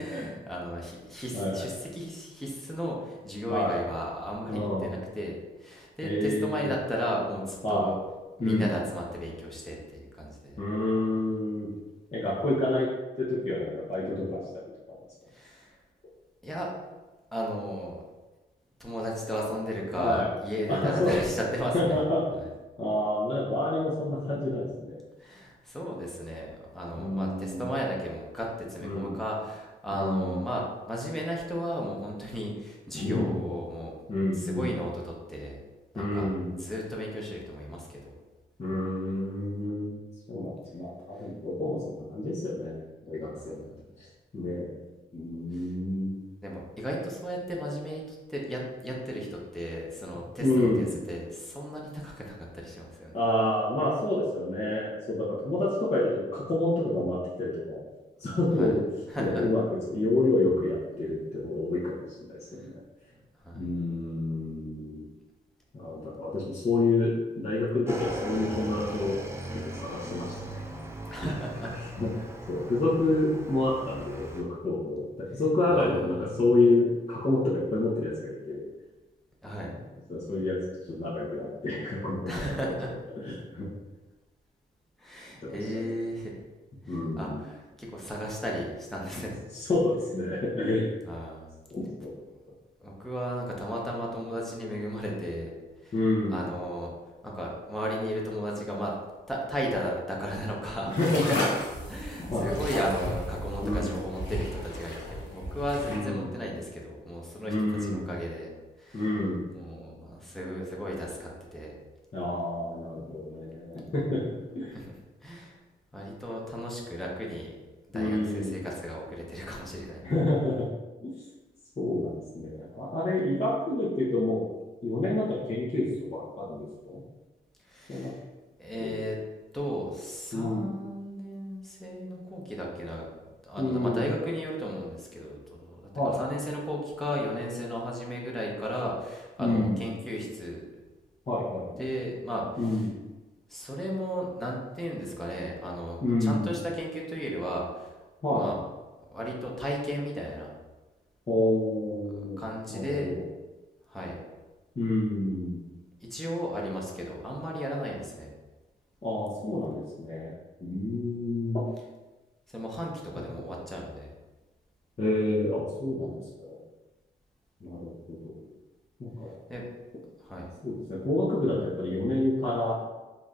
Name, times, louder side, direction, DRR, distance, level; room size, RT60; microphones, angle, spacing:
voice 1, 0.0-8.0 8.4-10.6 15.3-15.7 16.4-16.7 17.3-18.0 18.8-22.0 25.2-33.9 34.3-35.6 35.9-36.3 36.5-38.2 43.3-43.6 46.4-53.2 58.6-58.8 59.1-59.5 63.4-63.6 71.1-71.7 75.7-76.1 79.4-79.7 82.3-82.9 85.0-86.3 86.9-89.4 91.0-91.5 92.8-95.5 95.8-96.0 96.3-96.9 97.2-98.9 99.3-100.9 101.9-107.5 107.9-108.5 108.8-109.0 109.5-111.7 114.7-114.8 115.2-115.5 115.9-117.6 117.9-120.0 127.7-128.2 128.6-129.2 129.5-133.1 133.4-135.9 136.2-140.6 141.8-142.4 143.5-147.9 148.4-148.6 149.1-150.5 152.4-153.1 153.9-154.2 156.1-158.3 162.5-164.1 169.5-169.6 170.2-170.5, equal, ahead, -4 dB, 0.7 m, -35 dB
voice 2, 1.3-1.7 3.5-3.8 4.5-4.9 6.0-6.7 7.6-7.9 8.4-8.7 10.6-11.7 12.1-12.9 13.2-14.4 14.9-15.0 20.0-20.3 20.7-21.4 21.7-22.2 22.8-25.0 27.0-27.6 28.8-29.2 29.9-30.4 32.9-33.4 34.1-34.7 36.0-36.6 38.6-39.9 40.3-43.7 44.0-44.1 44.3-44.8 45.1-46.1 50.4-50.9 53.1-57.8 58.2-58.8 59.2-62.7 63.5-65.1 65.7-69.2 69.5-70.6 71.2-78.7 80.1-80.6 80.9-82.7 83.1-83.7 85.4-85.9 86.9-87.5 89.5-90.9 91.7-92.1 95.9-96.4 100.8-101.4 102.2-102.5 103.6-103.9 105.9-106.3 107.5-108.0 108.9-109.5 112.1-114.2 114.5-114.8 117.9-118.5 120.0-120.7 121.0-121.1 121.8-124.4 124.8-127.0 127.9-128.1 128.8-129.0 130.3-130.7 133.6-134.1 135.9-136.2 139.4-139.8 141.3-141.8 142.6-142.9 146.0-146.6 148.2-148.5 151.3-152.4 152.7-153.3 154.8-155.6 159.0-160.3 160.6-161.6 163.4-163.5 165.0-166.6 167.6-168.4 169.0-169.4 170.6-172.8, left 2 dB, 35° left, -8 dB, 0.7 m, -29 dB
Motorcycle / Engine, 67.9-74.4, right 1 dB, 15° right, 0.4 m, -38 dB
sound 1, 100.9-106.0, left 1 dB, 75° left, 1.0 m, -34 dB
4.0 x 3.1 x 2.4 m, 1.2 s
wide cardioid pair, 125°, 18 cm